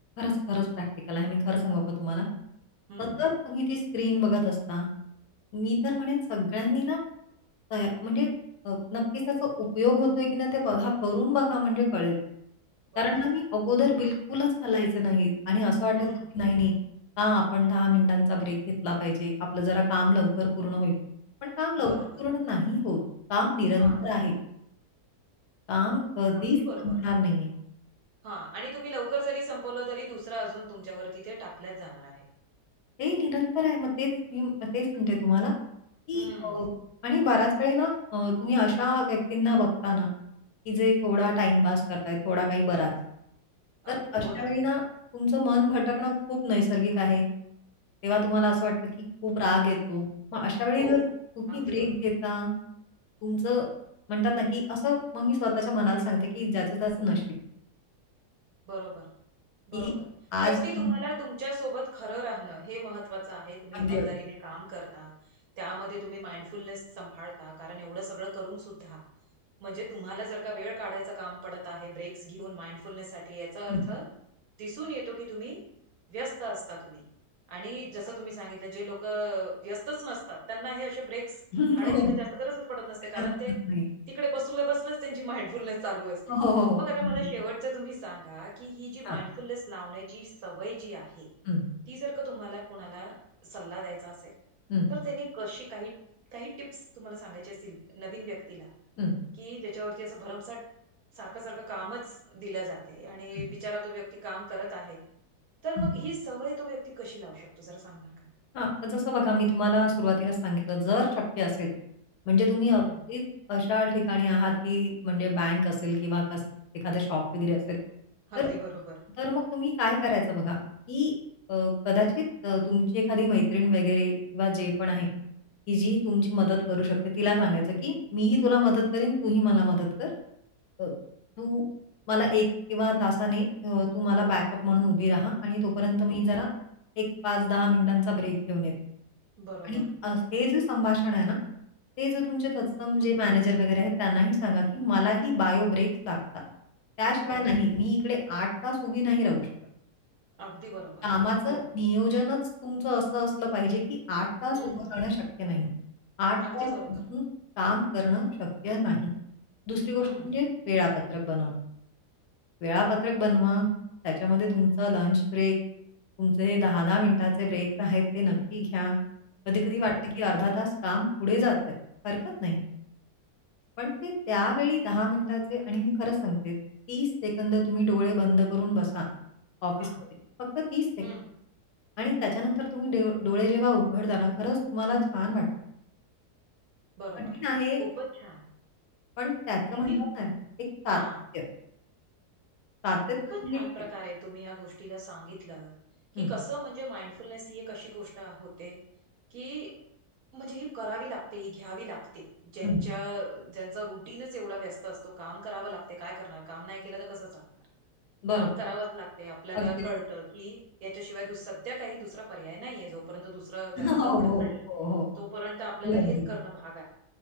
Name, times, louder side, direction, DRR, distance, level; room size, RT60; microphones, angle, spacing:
voice 1, 0.2-2.3 3.0-4.9 5.5-7.0 7.7-8.3 8.6-12.2 13.0-16.7 17.2-21.0 21.4-21.9 22.2-23.0 23.3-24.3 25.7-26.6 26.8-27.5 33.0-35.5 36.1-36.7 37.0-40.1 40.7-42.9 43.9-44.8 45.1-47.3 48.0-48.8 49.2-50.1 50.3-51.0 51.4-52.5 53.2-53.7 54.1-57.2 59.7-59.9 60.3-60.9 63.7-64.1 73.7-73.8 81.5-82.1 83.2-83.3 83.7-83.9 86.3-87.2 89.1-89.2 91.5-91.6 94.7-94.9 99.0-99.1 105.8-105.9 108.5-111.7 112.3-113.2 113.5-116.4 116.8-117.8 118.4-118.5 119.2-120.6 120.9-121.1 121.5-122.1 122.4-125.1 125.7-130.1 130.8-130.9 131.4-131.6 132.1-136.5 137.0-138.7 139.6-141.4 142.0-146.4 147.0-149.5 151.0-155.7 156.2-156.7 157.1-157.2 157.6-159.1 159.7-161.6 162.6-163.7 164.0-165.6 166.2-169.0 169.5-171.8 172.0-172.6 173.8-176.6 176.9-179.0 179.6-179.9 180.6-180.8 182.0-185.5 187.4-187.8 189.2-190.3 190.8-191.0 192.8-193.2 193.4-193.6 196.2-196.3 202.6-202.8 208.2-208.5 209.5-209.7 213.8-215.1 215.8-216.2, left 3 dB, 80° left, 0 dB, 1.1 m, -26 dB
voice 2, 2.9-3.3 12.9-13.3 15.9-16.3 21.8-22.2 23.8-24.0 26.3-27.0 28.2-32.3 36.1-36.6 43.8-44.5 50.8-51.0 51.5-51.8 58.7-59.1 59.7-60.1 60.4-65.1 65.6-69.0 69.6-74.0 74.6-75.6 76.1-77.0 77.5-81.4 81.8-83.5 84.1-86.4 86.8-91.3 91.9-93.1 93.5-94.3 94.9-95.9 96.3-98.7 99.4-100.6 101.1-105.0 105.6-108.3 112.7-113.0 118.3-119.0 136.0-136.2 139.4-139.9 147.2-147.6 150.4-151.1 151.4-151.6 154.5-155.0 156.4-157.0 160.0-160.3 169.8-170.1 179.8-180.0 181.0-181.3 187.0-187.4 187.8-188.4 189.7-190.0 190.9-191.2 193.2-195.7 196.1-198.8 199.3-199.7 200.3-207.6 208.3-214.6 215.1-216.8, right 2 dB, 65° right, -2 dB, 1.1 m, -38 dB
2.8 x 2.2 x 2.9 m, 0.75 s
omnidirectional pair, 1.8 m